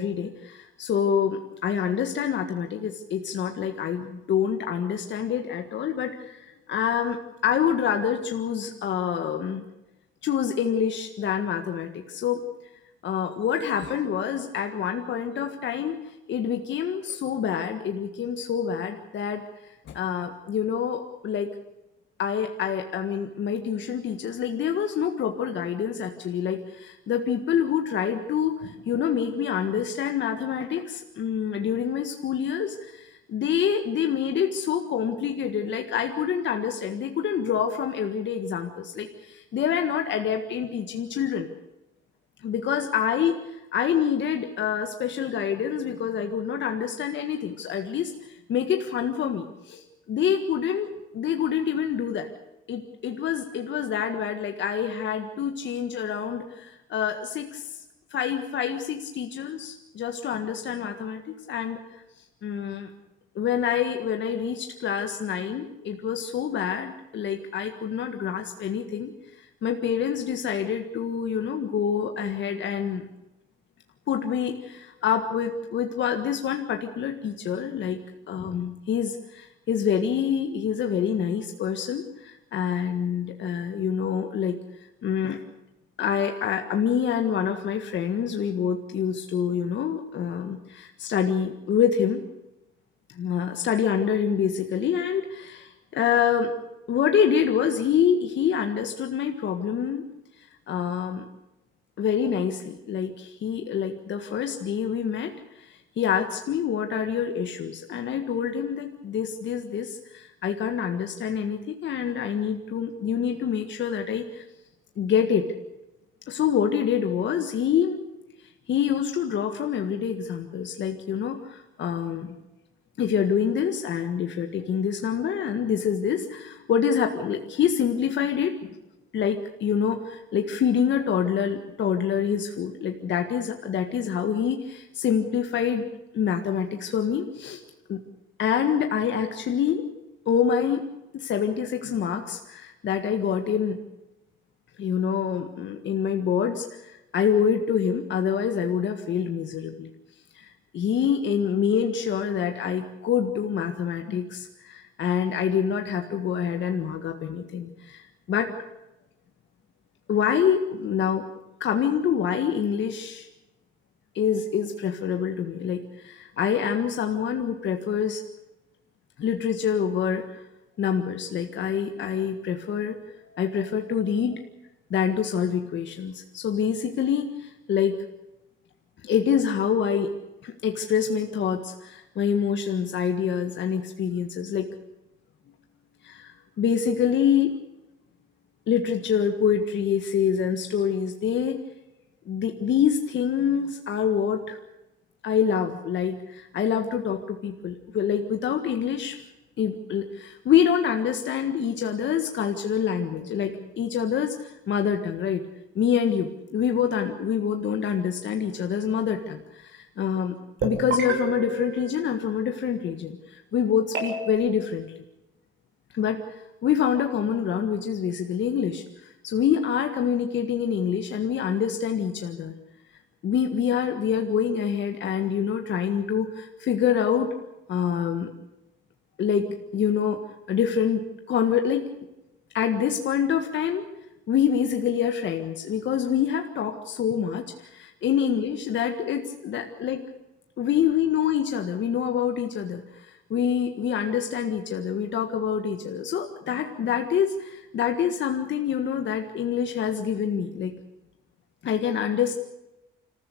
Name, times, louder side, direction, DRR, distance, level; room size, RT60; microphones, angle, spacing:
voice 1, 0.0-7.2 7.4-9.6 10.2-12.4 13.0-19.4 19.9-21.5 22.2-41.5 42.4-52.3 52.7-57.7 58.1-62.0 62.4-62.9 63.3-69.1 69.4-73.0 74.1-78.0 78.3-84.6 85.0-85.4 86.0-92.2 93.1-96.5 96.9-100.0 100.7-101.3 102.0-114.4 115.0-115.4 116.3-118.0 118.7-122.4 123.0-128.8 129.1-135.9 136.1-137.6 137.9-138.0 138.4-139.8 140.2-140.8 141.1-143.8 144.8-149.9 150.3-158.5 160.1-161.2 161.6-163.3 164.1-168.2 169.2-170.4 170.8-173.0 173.2-174.4 174.9-178.0 179.0-180.1 180.4-184.7 186.0-187.5 188.7-191.6 192.3-194.6 195.2-199.2 199.6-205.4 205.7-210.4 210.6-214.9 215.9-222.5 223.2-227.3 227.7-228.3 229.2-229.5 229.7-230.2 230.5-231.0 231.3-231.8 232.5-233.9 234.3-240.0 240.6-250.7 251.6-252.3, left 8 dB, 65° left, 5 dB, 1.7 m, -26 dB
sound 1, 210.6-212.7 213.9-214.3, right 4 dB, 60° right, 7.1 m, -30 dB
26.0 x 15.0 x 8.4 m, 0.97 s
cardioid pair, 90°, 20 cm